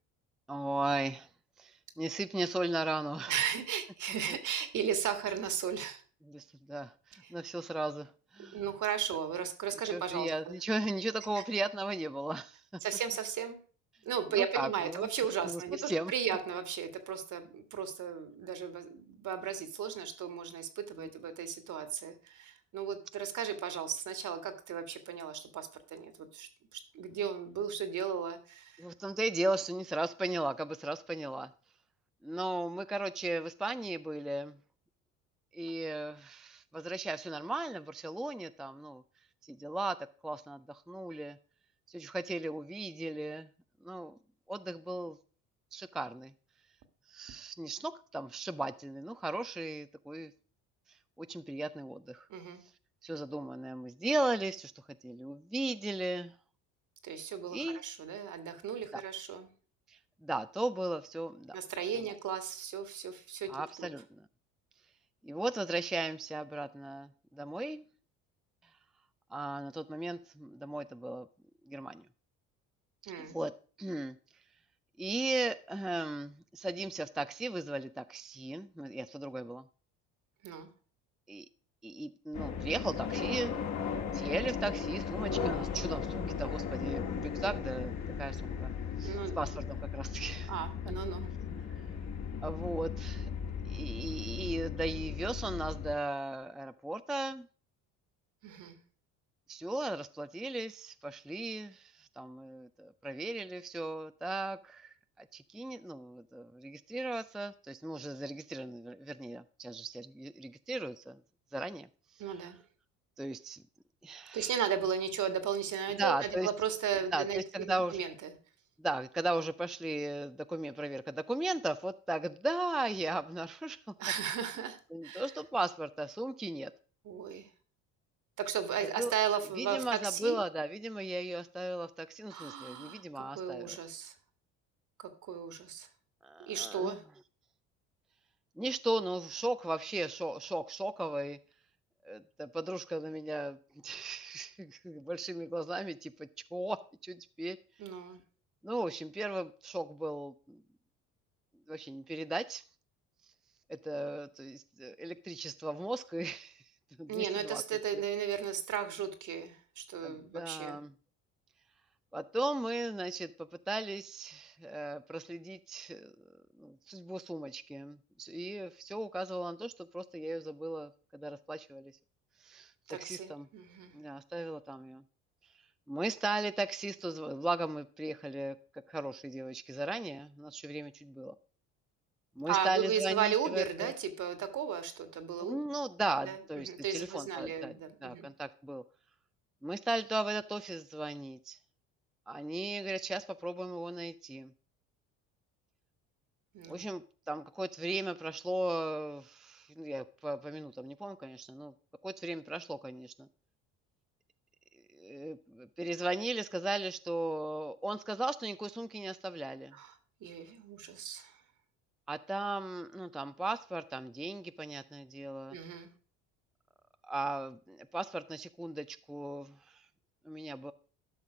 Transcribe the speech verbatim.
Ой, не сыпь мне соль на рану. Или сахар на соль. Если да, на всё сразу. Ну хорошо, рас расскажи, Ничего прият пожалуйста. ничего ничего такого приятного не было. Совсем-совсем? Ну, п Ну я как, понимаю, это ну вообще ну ужасно. Не то, что совсем. приятно вообще, это просто просто даже воз вообразить сложно, что можно испытывать в этой ситуации. Ну вот расскажи, пожалуйста, сначала, как ты вообще поняла, что паспорта нет? Вот ш ш где он был, что делала? Ну, в том-то и дело, что не сразу поняла, как бы сразу поняла. Но мы, короче, в Испании были, и возвращаясь, всё нормально, в Барселоне там, ну, все дела, так классно отдохнули, всё, чё хотели, увидели. Ну, отдых был шикарный. Не шнок там сшибательный, но хороший такой, очень приятный отдых. Мгм. Всё задуманное мы сделали, всё, что хотели, увидели. То есть всё было И хорошо, да? Отдохнули Да. хорошо. Да, то было всё, да. Настроение Вот. класс, всё всё всё тип-топ. Абсолютно. И вот возвращаемся обратно домой. А на тот момент домой это было в Германию. М. Вот. И, эм, садимся в такси, вызвали такси. Ну, я с подругой была. Ну. И и и, ну, приехало такси, сели в такси, сумочки у нас. Чё там сумки-то, господи, рюкзак да такая сумка с Ну паспортом как раз таки. А, ну-ну. Вот. И и довез он нас до аэропорта. Мгм. Всё, расплатились, пошли, там это проверили всё. Так, отчекини ну, это регистрироваться. То есть мы уже зарегистрированы, вер вернее, щас же все реги регистрируются заранее. Ну да. То есть То есть не надо было ничего дополнительного Да, делать, то надо было есть просто да, то есть найти когда уж документы. да, когда уже пошли докумен проверка документов, вот тогда я обнаружила, что не то что паспорта, сумки нет. Ой. Так что, в э, Забыл оставила в во в видимо, забыла, такси? да, видимо, я её оставила в такси. Ну, в смысле, не видимо, а Какой оставила. ужас. Какой ужас. И что? Ничто, ну, шок вообще, шо шок шоковый. Это подружка на меня большими глазами, типа: "Чё? Чё теперь?" Ну. Ну, в общем, первый шок был вообще не передать. Это, то есть, электричество в мозг и Не, ну двести это ст двадцать. это, на наверно, страх жуткий, что Э, вообще. да. Потом мы, значит, попытались, э, проследить, э, ну, судьбу сумочки. Всё и всё указывало на то, что просто я её забыла, когда расплачивались с Такси. таксистом. Мгм. Да, оставила там её. Мы стали таксисту зв благо мы приехали как хорошие девочки заранее, у нас ещё время чуть было. Мы А, вы стали вызывали звонить в "Убер", да, это типа такого что-то было? У Ну да, да? то есть Мгм. То есть вы телефон, да, знали, да, да. да, Мгм. контакт был. Мы стали туда, в этот офис звонить. Они говорят: "Щас попробуем его найти". В Ну. общем, там какое-то время прошло, ну, я по по минутам не помню, конечно, но какое-то время прошло, конечно. Э, перезвонили, сказали, что он сказал, что никакой сумки не оставляли. Ой, ужас. А там, ну, там паспорт, там деньги, понятное дело. Мгм. А паспорт, на секундочку, у меня был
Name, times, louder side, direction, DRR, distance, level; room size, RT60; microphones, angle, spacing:
voice 1, 0.5-1.3 1.6-3.3 6.3-8.6 9.9-12.8 14.3-15.1 15.4-16.1 21.0-21.1 28.8-31.5 32.2-34.6 35.5-39.0 39.4-40.0 40.2-41.4 41.9-43.5 43.8-44.2 44.5-45.2 45.7-46.3 47.1-50.3 50.9-52.3 52.6-52.7 53.0-56.3 57.5-57.8 58.9-59.0 59.9-61.6 62.0-62.1 63.5-64.1 65.2-67.8 69.3-71.3 71.7-72.1 73.0-73.5 73.8-74.2 75.0-79.6 81.3-81.5 81.8-83.6 84.1-88.7 89.0-90.5 91.7-91.8 92.4-93.3 93.7-97.5 99.5-111.2 111.5-112.5 113.2-113.6 114.0-114.6 116.0-116.5 117.1-118.0 118.8-123.8 124.9-126.7 129.0-129.1 129.6-133.8 136.2-137.0 138.6-141.4 142.0-147.6 148.6-150.6 151.7-152.6 153.7-156.6 157.0-157.6 157.9-158.0 160.0-160.9 162.1-166.1 166.6-171.9 172.4-172.7 173.0-173.5 173.9-175.0 175.9-178.6 178.9-181.3 182.4-183.9 185.4-187.7 188.0-188.8 189.6-191.6 192.3-194.5 196.7-201.7 202.0-203.3 204.9-209.7 212.1-215.6 217.0-219.9 220.3-220.7, right 2 dB, ahead, 11 dB, 0.3 m, -37 dB
voice 2, 3.3-6.0 7.2-7.3 8.5-10.3 12.8-13.6 14.0-28.8 52.3-52.6 57.0-59.5 61.5-63.5 63.8-63.9 73.1-73.4 80.4-80.7 89.0-89.4 90.5-91.3 98.4-98.8 112.2-112.6 114.3-118.3 124.0-124.8 125.0-125.2 127.1-127.5 128.4-130.4 132.3-133.0 133.4-134.1 135.0-135.9 136.4-137.0 147.8-148.2 157.1-160.8 172.9-173.9 182.5-185.6 186.2-188.3 196.5-196.9 209.7-209.9 210.2-211.3 215.5-215.9, right 8 dB, 55° right, 9 dB, 1.8 m, -35 dB
sound 1, 82.3-95.9, left 7 dB, 50° left, 2.0 m, -37 dB
12.0 x 5.7 x 5.0 m, 0.40 s
supercardioid pair, 85°, 36 cm